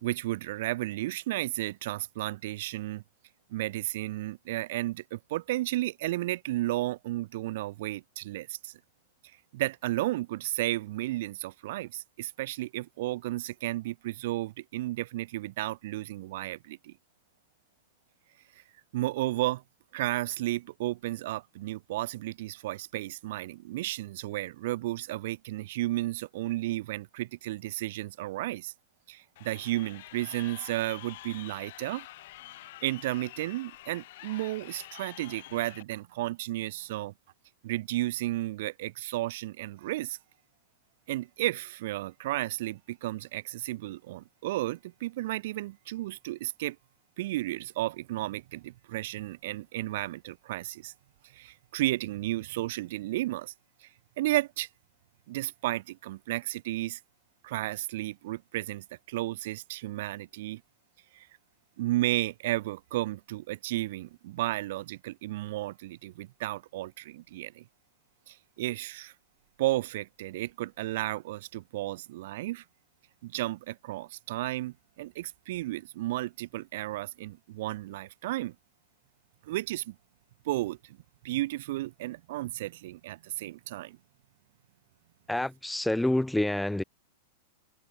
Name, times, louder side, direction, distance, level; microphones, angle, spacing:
voice 1, 0.0-3.0 3.5-8.7 9.5-16.9 18.9-19.6 19.9-28.7 29.1-32.0 32.8-37.1 37.6-40.2 41.1-46.8 47.2-50.9 51.2-53.5 53.8-53.9 54.2-54.7 55.3-57.0 57.4-60.6 61.1-61.3 61.8-67.6 68.3-69.1 69.6-72.6 73.2-78.5 79.4-79.9 80.4-81.0 81.2-84.0, right 17 dB, 60° right, 1.5 m, -33 dB
Crowd, 29.4-35.8, left 17 dB, 60° left, 4.4 m, -47 dB
voice 2, 85.3-86.8, left 1 dB, 5° left, 0.8 m, -27 dB
hypercardioid pair, 100°, 0 cm